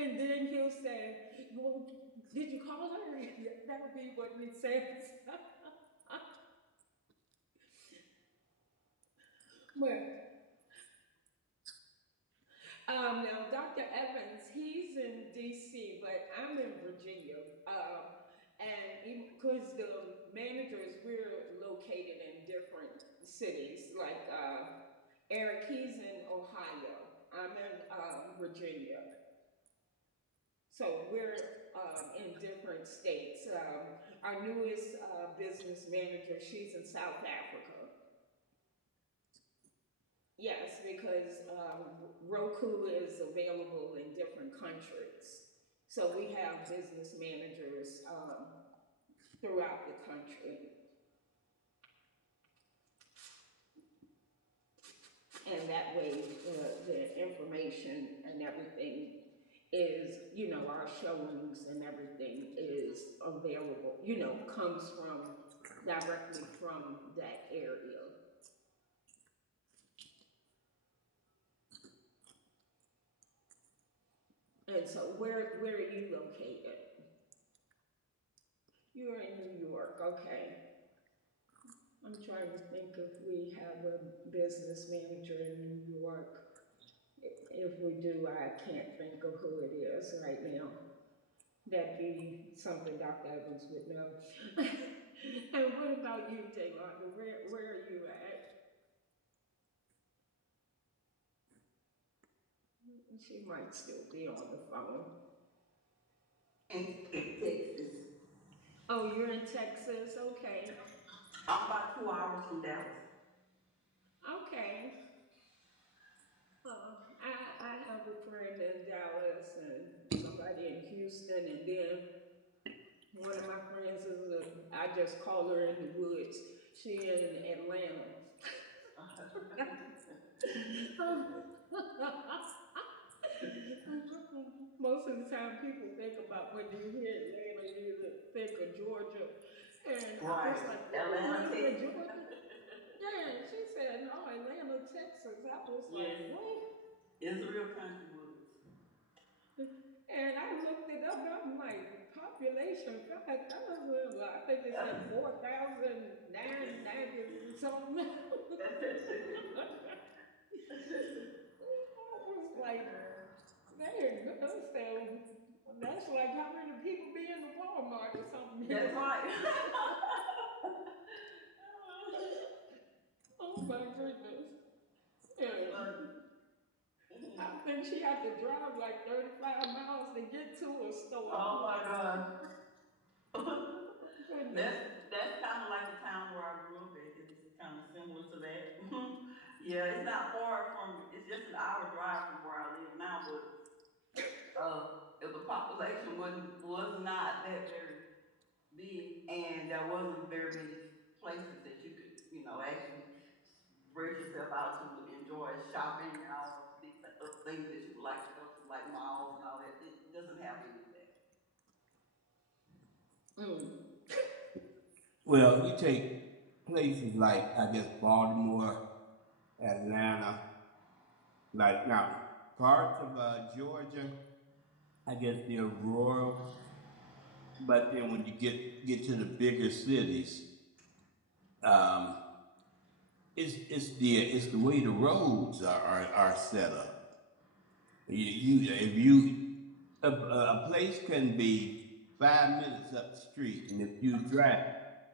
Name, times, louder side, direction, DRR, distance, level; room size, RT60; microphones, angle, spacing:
voice 1, 0.0-1.8 2.3-5.7 6.1-6.2 7.7-8.0 9.2-10.0 10.7-10.8 12.5-23.0 23.3-24.7 25.3-29.1 30.7-37.9 40.4-45.4 45.9-48.5 49.4-50.7 53.2-53.4 53.8-53.9 54.8-54.9 55.3-59.1 59.5-65.3 65.8-68.1 74.7-76.8 78.9-80.5 81.6-81.7 82.0-86.4 87.2-90.8 91.7-98.4 102.8-105.1 108.6-110.8 114.2-114.9 116.6-122.0 123.1-128.1 128.4-128.9 129.3-129.7 130.4-131.4 131.7-132.5 132.7-132.9 133.2-142.3 143.0-146.7 149.6-149.7 150.1-158.6 159.5-159.9 160.5-161.1 161.6-162.9 163.7-165.2 165.7-168.9 169.9-170.0 172.1-172.5 173.4-174.5 175.4-176.1 177.4-181.8 184.0-184.7 194.1-194.6 213.4-213.7 214.1-214.3, right 3 dB, 85° right, -7 dB, 1.9 m, -41 dB
voice 2, 106.7-108.9 110.8-112.9 115.3-115.5 116.0-116.1 129.0-129.3 130.1-130.7 133.8-134.0 140.2-140.6 140.9-141.6 142.3-143.0 145.9-146.2 147.2-148.7 154.7-155.0 156.6-156.9 157.3-157.5 158.6-159.8 160.1-160.2 160.7-161.2 162.5-163.8 168.6-170.3 170.6-170.8 171.1-172.3 173.6-173.7 174.0-174.1 175.4-176.0 177.1-177.4 181.3-182.6 183.3-184.7 185.1-193.4 194.6-194.9 195.2-198.0 198.7-200.8 201.2-206.9 207.2-211.0 212.7-212.8 220.7-221.6 224.5-225.2 225.9-227.8 230.8-231.0 232.6-233.2 237.4-238.2 239.7-240.1 242.1-242.2 243.4-243.6, right 1 dB, 5° right, -11 dB, 5.9 m, -42 dB
voice 3, 215.3-216.0 216.7-218.8 219.6-220.4 221.5-222.2 222.6-224.1 225.1-226.4 227.6-228.6 228.8-230.4 231.6-232.2 233.4-236.9 238.1-239.3 240.0-241.7 242.2-243.0 243.4-244.6, right 3 dB, 55° right, 6 dB, 0.8 m, -30 dB
29.0 x 10.0 x 2.9 m, 1.2 s
head